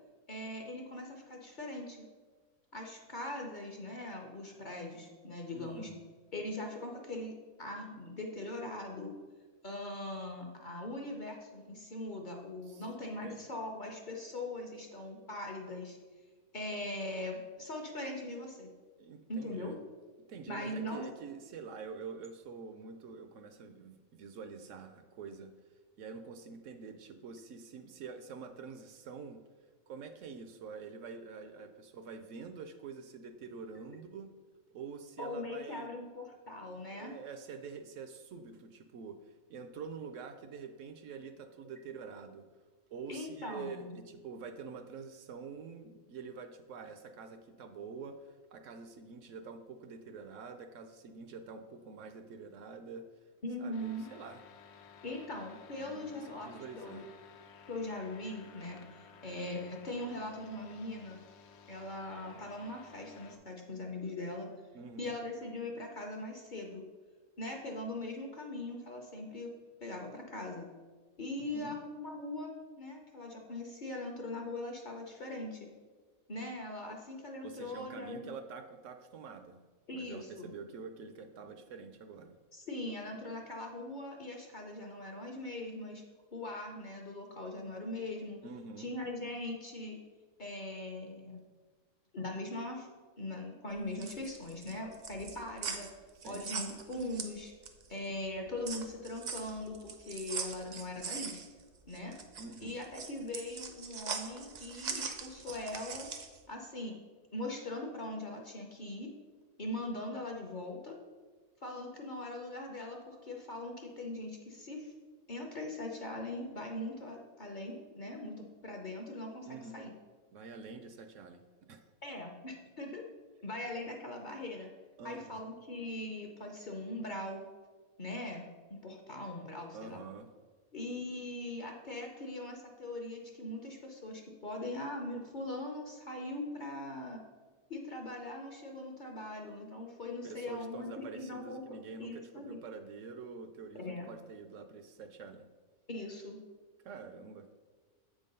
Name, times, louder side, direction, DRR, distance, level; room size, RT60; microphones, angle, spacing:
voice 1, 0.3-2.1 2.7-5.9 6.3-9.1 9.6-16.0 16.5-18.7 19.3-19.8 20.5-21.1 35.2-37.1 43.1-44.0 53.4-54.0 55.0-57.0 57.7-61.2 61.7-64.5 65.0-66.8 67.4-69.5 69.8-70.7 71.2-75.7 76.3-78.3 79.9-80.6 82.5-86.0 86.3-88.4 88.8-90.0 90.4-91.4 92.1-92.9 93.2-95.9 96.2-97.5 97.9-101.4 101.9-102.2 102.6-106.1 106.5-107.0 107.3-109.1 109.6-111.0 111.6-114.9 115.3-119.5 119.7-119.9 122.0-123.0 123.4-124.7 125.0-127.4 128.0-130.0 130.7-137.2 137.7-141.6 142.0-142.6 143.8-144.1 145.9-146.4, left 1 dB, 45° left, 1 dB, 0.7 m, -41 dB
voice 2, 5.5-6.0 12.7-12.8 13.2-13.5 19.0-19.8 20.3-25.5 26.0-29.4 29.9-34.3 34.7-36.0 36.9-42.5 42.9-53.0 53.6-54.4 55.8-57.1 64.7-65.1 71.4-71.8 76.9-77.0 77.4-79.6 79.9-82.3 88.4-88.9 96.1-96.5 102.4-102.8 119.5-119.8 120.3-121.8 125.0-125.4 129.7-130.3 140.2-145.5 146.8-147.6, right 5 dB, 70° right, 8 dB, 0.9 m, -46 dB
sound 1, 53.7-63.4, left 6 dB, 85° left, 1.1 m, -55 dB
sound 2, 93.8-97.9 98.3-106.4, right 5 dB, 50° right, 0.5 m, -41 dB
7.9 x 3.8 x 5.3 m, 1.4 s
omnidirectional pair, 1.5 m